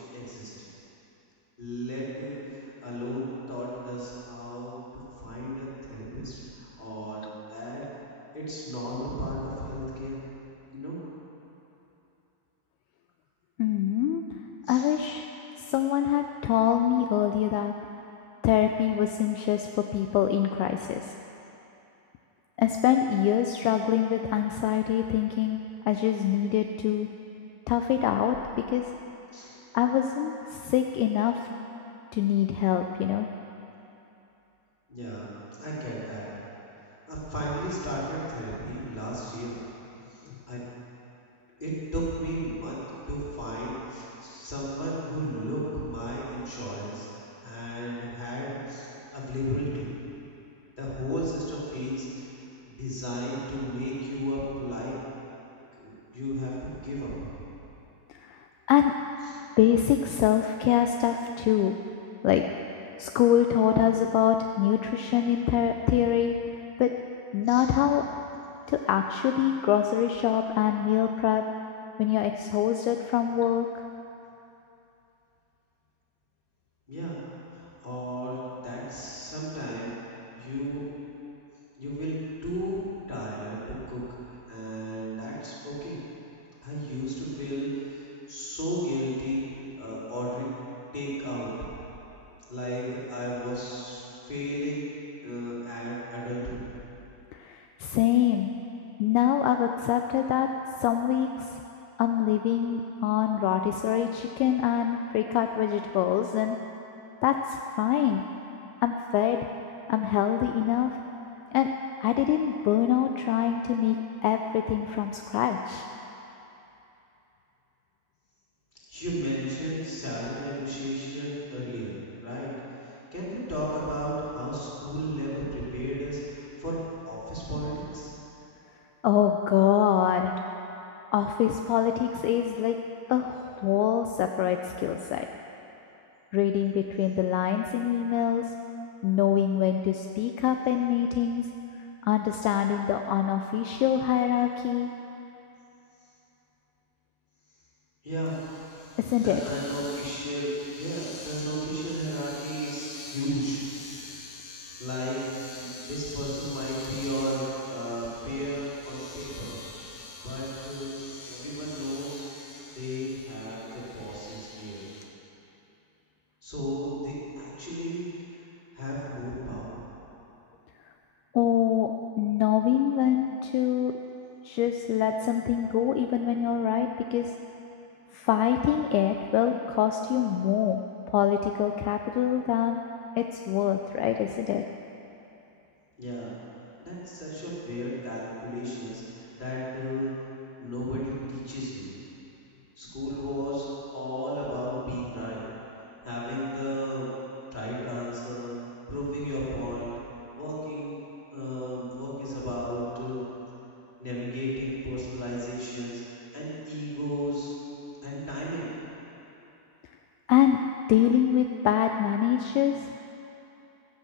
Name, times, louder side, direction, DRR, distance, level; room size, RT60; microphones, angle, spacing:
voice 1, 0.1-0.7 1.6-4.7 5.2-7.8 8.3-10.2 10.7-11.0 14.7-14.8 29.3-29.5 34.9-35.3 35.6-36.3 37.1-39.5 40.5-40.6 41.6-42.8 43.1-49.9 50.8-52.3 52.6-54.9 55.8-57.1 67.5-67.7 76.9-77.2 77.6-79.9 80.4-80.8 81.8-82.2 82.4-82.8 83.1-83.6 83.9-84.0 84.5-86.0 86.6-89.5 89.8-90.5 90.9-91.5 92.5-94.9 95.2-96.6 118.9-122.0 122.2-122.5 123.1-126.8 127.0-128.1 148.0-148.4 149.2-153.6 154.8-155.2 155.6-159.6 160.2-160.9 161.3-162.3 162.7-164.8 166.4-168.4 168.7-169.8 186.0-186.3 186.8-190.1 190.6-191.8 192.8-195.4 196.0-197.1 197.5-198.5 198.9-199.9 200.3-201.0 201.3-203.2 204.0-206.0 206.3-207.5 208.0-208.7, equal, 10° left, -7 dB, 3.5 m, -34 dB
voice 2, 13.6-14.2 14.7-15.3 15.6-17.8 18.4-21.1 22.6-25.6 25.9-27.1 27.7-28.9 29.7-31.5 32.1-33.3 40.3-40.4 58.1-59.0 59.6-61.8 62.2-62.5 63.0-66.9 67.3-68.0 68.7-71.4 72.0-73.7 97.3-98.6 99.0-100.5 100.8-101.6 102.0-106.6 107.2-108.2 108.8-109.4 109.9-111.0 111.5-111.7 112.0-114.0 114.2-115.9 129.0-130.4 131.1-132.8 133.1-135.3 136.3-138.5 139.0-141.5 142.0-144.9 149.0-149.4 171.3-173.9 174.5-177.3 178.1-182.8 183.2-184.7 210.3-212.9, left 11 dB, 80° left, 6 dB, 2.4 m, -25 dB
Domestic sounds home sounds, 148.3-165.1, left 4 dB, 60° left, 1.9 m, -45 dB
16.5 x 11.5 x 7.3 m, 3.0 s
omnidirectional pair, 4.7 m